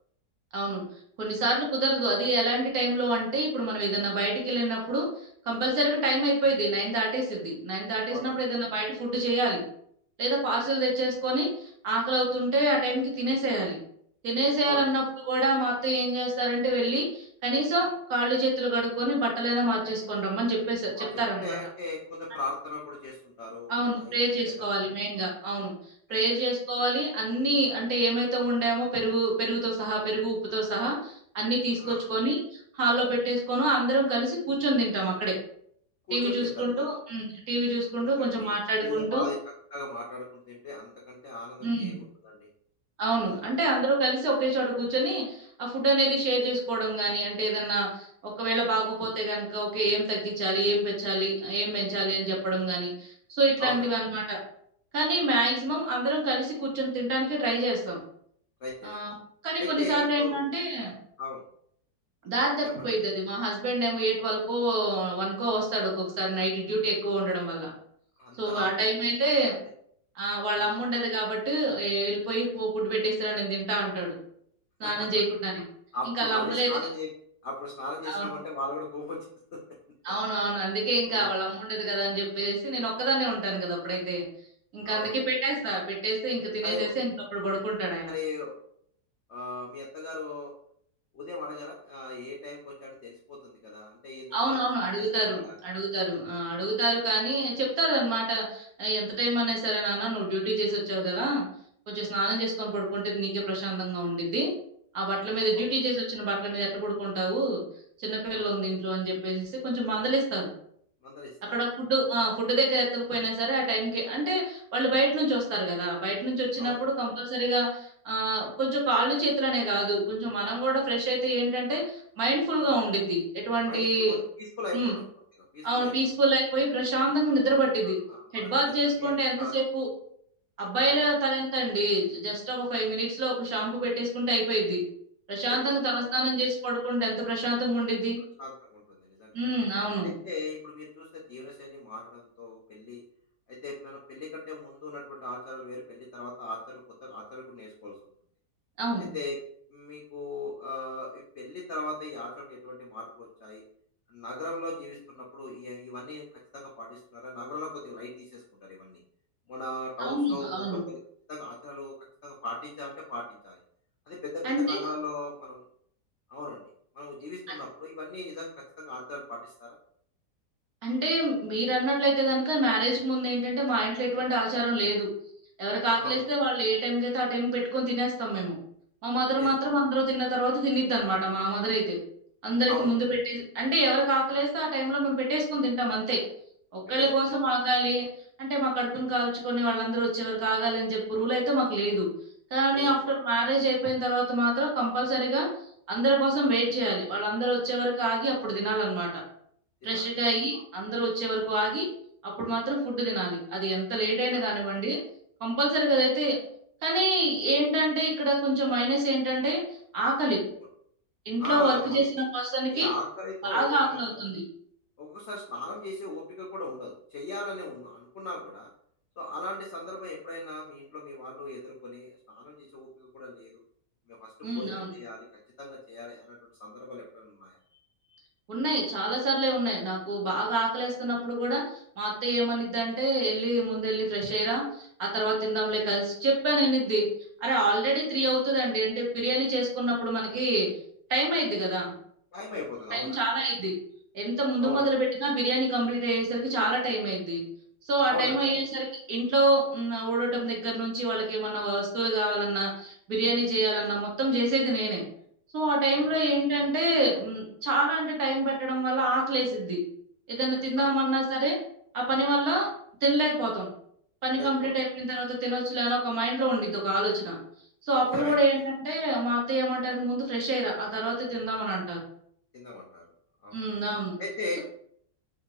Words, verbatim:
అవును. కొన్నిసార్లు కుదరదు. అది ఎలాంటి టైంలో అంటే, ఇప్పుడు మనం ఏదన్నా బయటికెళ్ళినప్పుడు కంపల్సరీగా టైం అయిపోయిద్ది. తొమ్మిది దాటేసిద్ది. తొమ్మిది అవును. దాటేసినప్పుడు ఏదన్నా బయట ఫుడ్ చేయాలి. లేదా పార్సెల్ తెచ్చేసుకొని ఆకలవుతుంటే ఆ టైంకి తినేసేయాలి. అవును. తినేసేయాలన్నప్పుడు గూడా మా అత్తయ్య ఏం జేస్తారంటే వెళ్లి కనీసం కాళ్ళు, చేతులు కడుక్కొని బట్టలైనా మార్చేసుకొని రమ్మని చెప్పేసా అవును. నిజమే. చెప్తారనమాట. అంటే కొంత ప్రార్థన కూడా చేస్తుంటారు. అవును. ఆహ్, ఈ ప్రేయర్ చేసుకోవాలి వెళ్ళేటప్పుడు. మెయిన్‌గా. అవును. ప్రేయర్ చేసుకోవాలి. అన్నీ అంటే ఏమైతే వండామో పెరుగు పెరుగుతో సహా, పెరుగు, ఉప్పుతో సహా అన్నీ ఆ! తీసుకొచ్చుకొని హాల్‌లో పెట్టేసుకొను అందరం కలిసి కూర్చొని తింటాం అక్కడే. టీవీ కూర్చొని తింటారు. చూసుకుంటూ నిజంగా. హ్మ్. టీవీ చూసుకుంటూ కొంచెం చూడండి మీద మాట్లాడుకుంటూ బాధ చక్కగా మాట్లాడుకుంటూ తింటే అంతకంటే ఆనందం హ్మ్. ఇంకేముంటుందండి. అవును. నిజంగా. అంటే అందరూ కలిసి ఒకే చోట కూర్చొని ఆ ఫుడ్ అనేది షేర్ చేసుకోవడం గాని, అంటే ఏదన్నా ఒకవేళ బాగోపోతే గనక ఓకే. ఏం తగ్గించాలి? ఏం పెంచాలి? ఏం పెంచాలి? అని చెప్పడం గాని, సో, అవునండి. ఇట్లాంటివన్నమాట. కానీ మాక్సిమం అందరం కలిసి కూర్చొని తినటానికే ట్రై చేస్తాం. ట్రై ఆహ్, చేస్తారు. కానీ అయితే కొన్ని ఇప్పుడు సార్లేంటంటే అవును. దారి చెప్పండి. తప్పిపోయిద్దది. మా హస్బెండ్ ఏమో ఎనిమిది, 12కో, ఒకటికో వస్తాడు ఒక్కొక్కసారి నైట్ డ్యూటీ ఎక్కువ ఉండడం వల్ల. సో, అంత ఆ రాత్రి టైం అయితే కష్టమండి. ఆహ్, వాళ్ళ అవును. అమ్ముండదు కాబట్టి ఎ "ఎళ్ళిపోయి పో ఫుడ్ పెట్టేసిరా నేను తింటా" అంటాడు. స్నానం చేయకుండానే. ఇంకా అప్పుడు ఆళ్ళ అమ్మ మళ్ళీ లేదు స్నానం చే అప్పుడు స్నానం అవును. చేసినామంటే వాళ్ళు కూడా కోపమొచ్చేస్తది. అవును. అవును. అందుకే ఇంకా అవును. వాళ్ళ అమ్మ ఉండదు కదా! అని చెప్పేసి నేనొక్కదాన్నే ఉంటాను కదా! అప్పుడైతే. ఇంక అందుకే అవును. పెట్టేస్తా. పెట్టేస్తే ఇంక మరి తినేసేసి ఇంకప్పుడు పడుకుంటాడాయన. మరి ఆహ్, మీ అత్తగారు ఉదయం అడగరా? ఆహ్, ఏ టైంకొచ్చాడో తెలిసిపోతుంది కదా! అంటే ఎందుకు ఇంత అవునవును. స్కిప్ అడుగుతారు. చేస్తున్నారా? అడుగుతారు. ఆ! చెప్తారా? అడుగుతారు కానీ చెప్తారనమాట. ఆహ్, ఎంత టైం అన్నా సరే నాన్న నువ్వు డ్యూటీ చేసొచ్చావు గదా! కొంచెం స్నానం చేసుకొని పడుకుంటే నీకే ప్రశాంతంగా ఉండిద్ది. ఆ బట్టల మీద అవును. డ్యూటీ చేసొచ్చిన బట్టల మీద ఎట్ట పడుకుంటావు? చిన్న అవును. పిల్లుంది ఇంట్లో అని జెప్పేసేసి కొంచెం మందలిస్తారు. అక్కడ మందలిస్తారు. ఫుడ్డు ఆ! ఫుడ్ దగ్గర ఎత్తకపోయినా సరే ఆ టైంకి అంటే వాళ్ళు బయట నుంచొస్తారు గదా! బయట అవును. నుంచొచ్చినప్పుడు కంపల్సరీగా ఆహ్, కొంచెం కాళ్ళు, చేతులనే గాదు. కొంచెం మనం గూడా ఫ్రెష్ అయితే ఏంటంటే మైండ్‌ఫుల్‌గా ఉండిద్ది. ఎటువంటి మైండ్‌ఫుల్‌గా ఉంటుంది. పీస్‌ఫుల్ హ్మ్. అయిపోతాం కొద్దిగా. పీస్‌ఫుల్ అవును. అయిపోతాం. పీస్‌ఫుల్ అయిపోయి ప్రశాంతంగా నిద్ర పట్టిద్ది. ఆ! హెడ్ మనకు బాత్ నిజంగా చేసుకుంటే ఎంత ఎంతసేపు అబ్బాయిల అవును. తలెంతండి జస్ట్ ఒక ఐదు మినిట్స్‌లో ఒక షాంపూ పెట్టేసుకుంటే అయిపోయిద్ది. ప్రశాంతంగా అయిపోతుంది. తలస్నానం అవునవును. చేసి పడుకుంటే ఎంత ప్రశాంతంగా ఉండిద్ది. ప్రశాంతంగుంటుంది నిజంగా. హ్మ్. అవును. అయితే ఇప్పుడు మీరు చూస్తే జీవనశైలి మారడంతో పెళ్లి అయితే మన పెళ్లి కంటే ముందు ఉన్నటువంటి ఆచారాలు వేరు. పెళ్లి తర్వాత ఆచారాలు కొత్తగా ఆచారాలు కూడా నేర్చుకోవాల్సొస్తుంది. అవును. అయితే మీకు ఆహ్, ఈ పెళ్లి తర్వాత ఈ ఆచరణలో ఎటువంటి మార్పులొచ్చాయి? నగరంలో జీవిస్తున్నప్పుడు ఇ ఇవన్నీ ఖచ్చితంగా పాటిస్తున్నారా? నగరంలో కొద్దిగా లైట్ తీసేసుకుంటారు ఇవన్నీ. మన అవును. టౌన్స్‌లో, ఊర్లో అవును. కొద్దిగా ఖచ్చితంగా ఆచారాలు ఖచ్చితంగా పాటించాలంటే పాటించాలి. అదే పెద్ద పెద్ద అంటే నగరాల్లో మనం అవునండి. మనం జీవిస్తున్నప్పుడు ఇవన్నీ నిజంగా ఖచ్చితంగా ఆచారాలు పాటిస్తారా? అంటే మీరన్నట్లయితే గనక మ్యారేజ్‌కి ముందేంటంటే మా ఇంట్లో ఎటువంటి ఆచారం లేదు. ఎవరికి అవును. ఆకలేస్తే వాళ్ళు ఏ టైంకైతే ఆ టైంకి పెట్టుకొని తినేస్తాం మేము. మా మదర్ మాత్రం తినేస్తారు. అందరూ తిన్న తర్వాత తినిద్దనమాట మా మదరైతే. అందరికి అవును. ముందు పెట్టేసి అంటే ఎవరికి ఆకలేస్తే ఆ టైంలో మేము పెట్టేసుకొని తింటాం అంతే. ఒకళ్ళ పెట్టేసుకొని కోసం తింటారు. ఆగాలి అంటే మా కడుపుని కాల్చుకొని వాళ్ళందరూ వచ్చే వరకు ఆగాలి అని చెప్పి రూలయితే మాకు లేదు. కానీ లేదు. ఆఫ్టర్ మ్యారేజ్ అయిపోయిన తర్వాత మాత్రం కంపల్సరీగా అందరి కోసం వెయిట్ చేయాలి. వాళ్ళందరూ వచ్చే వరకు ఆగి అప్పుడు తినాలన్నమాట. తినాలి. ఫ్రెష్‌గా అయ్యి అందరూ వచ్చే వరకు ఆగి, అప్పుడు మాత్రం ఫుడ్ తినాలి. అది ఎంత లేట్ అయినా తినాలి. గానివ్వండి, కంపల్సరీగా అదైతే కానీ ఏంటంటే ఇక్కడ కొంచెం మైనస్ ఏంటంటే ఆకలి. ఆ! ఇంట్లో వర్క్ మనకి చేసిన ఈ పర్సన్‌కి ఆకలితో బాగా మనకు ఆకలవుతుంది. ఒక్కొక్కసారి స్నానం చేసే ఓపిక కూడా ఉండదు. చెయ్యాలని ఉన్న అనుకున్నా కూడా సో, అలాంటి సందర్భం ఎప్పుడైనా మీ ఇంట్లో మీ వాళ్ళు ఎదుర్కొని స్నానం చేసే ఓపిక కూడా లేదు. మేము ఫస్ట్ హ్మ్. భోజనం అవును. చేయాలి. ఖచ్చితంగా చేయాలి అన్నటువంటి సందర్భాలు ఎప్పుడైనా ఉన్నాయా? ఉన్నాయి. చాలా సార్లే ఉన్నాయి. నాకు బాగా ఆకలేస్తున్నప్పుడు గూడా మా అత్తయ్య ఏమనిద్దంటే, "ఎళ్లి ముందెళ్లి ఫ్రెష్ అయ్యిరా, ఆ తర్వాత తిందాంలే కలిసి" చెప్పాననిద్ది. అరె! ఆల్రెడీ మూడు అవుతదండి. అంటే బిర్యానీ చేసుకున్నప్పుడు మనకి టైం అయిద్ది గదా! టైం అయిపోతుంది. టైం అవునండి. చాలా అయిద్ది. ఎంత ముందు అవునండి. మొదలుపెట్టినా బిర్యానీ కంప్లీట్ అయ్యేసరికి చాలా టైం అయిద్ది. సో, ఆ టైం అవునండి. అయ్యేసరికి ఇంట్లో హ్మ్, ఊడవటం దగ్గర నుంచి వాళ్ళకేమన్నా వస్తువులు గావాలన్నా, బిర్యానీ చేయాలన్నా మొత్తం జేసేది నేనే. సో, ఆ టైంలో అవును. ఏంటంటే హ్మ్, చాలా అంటే టైం పట్టడం వల్ల ఆకలేసిద్ది. ఏదన్నా ఖచ్చితంగా. తిందామన్నా సరే, ఆ పని వల్ల తినలేకపోతాం. పని కంప్లీట్ లేకపోతాం. అయిపోయిన తర్వాత తినొచ్చులే అని ఒక మైండ్‌లో ఉండిద్ది ఒక ఆలోచన. సో, అప్పుడు నిజమే గూడా అండి. ఏంటంటే మా అత్తయ్య ఏమంటారు, "ముందు ఫ్రెష్ అయ్యిరా, ఆ తర్వాతే తిందాం" అని అంటారు. తిందామంటారు. అవును. హ్మ్. అవును. అయితే సో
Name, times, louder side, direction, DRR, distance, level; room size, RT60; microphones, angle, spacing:
voice 1, 0.5-0.8 1.2-5.1 5.5-9.6 10.2-13.8 14.2-21.6 23.7-25.7 26.1-35.3 36.1-39.2 41.6-42.0 43.0-54.4 54.9-58.0 58.8-59.1 59.4-61.0 62.2-67.7 68.4-69.6 70.2-74.2 74.8-75.6 76.2-76.7 78.0-78.3 80.0-84.2 84.7-88.1 94.3-101.5 101.9-104.5 104.9-107.6 108.0-110.5 111.4-124.2 124.7-124.9 125.6-128.0 128.3-129.9 130.6-134.8 135.3-138.2 139.3-140.1 148.8-149.1 160.0-160.8 164.4-164.8 170.8-175.1 175.6-178.6 179.0-182.0 182.4-186.2 186.7-188.1 188.4-192.1 192.5-195.5 195.9-199.2 199.8-201.9 202.2-205.0 205.4-206.4 206.8-209.6 209.9-210.4 211.3-212.9 213.4-214.4 224.4-224.9 228.5-231.6 232.0-237.1 237.4-240.7 241.1-241.9 242.9-243.8 244.1-247.4 247.8-255.0 255.5-259.8 260.3-261.6 261.9-262.7 263.0-263.7 264.2-267.4 267.8-272.0 273.5-274.2, right 1 dB, 60° right, -1 dB, 1.3 m, -27 dB
voice 2, 8.1-8.4 14.6-14.9 20.9-24.8 26.1-26.2 31.8-32.1 36.1-36.9 38.0-38.6 38.8-39.4 39.7-42.5 43.3-43.4 53.6-53.9 58.6-59.1 59.6-60.4 61.2-61.4 68.2-68.7 69.2-69.5 70.5-70.7 74.8-74.9 75.9-77.1 77.4-79.3 79.5-79.6 81.1-81.4 84.8-85.2 86.6-86.9 88.1-88.6 89.3-90.5 91.1-95.6 96.1-96.4 105.5-105.7 108.3-108.5 111.0-111.6 116.6-116.9 123.7-125.0 125.5-125.9 127.8-128.5 128.8-129.5 130.8-131.1 135.5-136.5 138.4-139.4 140.0-143.0 143.5-148.0 149.1-149.4 149.7-153.6 154.1-156.3 156.5-159.0 159.5-161.0 161.3-161.9 162.2-163.6 164.1-165.6 166.3-166.6 166.9-169.7 175.9-176.2 179.3-179.5 182.7-182.9 187.0-187.5 192.7-192.9 199.8-200.1 200.5-200.6 204.3-204.4 210.5-210.7 211.4-212.1 212.7-214.2 215.0-218.7 219.2-223.6 224.1-225.2 225.6-227.6 228.1-228.2 242.3-243.5 244.6-244.9 248.1-248.6 255.9-256.1 260.8-261.0 264.3-264.8 268.1-268.4 272.5-273.0 273.4-273.8 274.2-274.6, left 2 dB, 85° left, -2 dB, 0.6 m, -38 dB
3.7 x 2.5 x 2.9 m, 0.66 s
omnidirectional pair, 1.9 m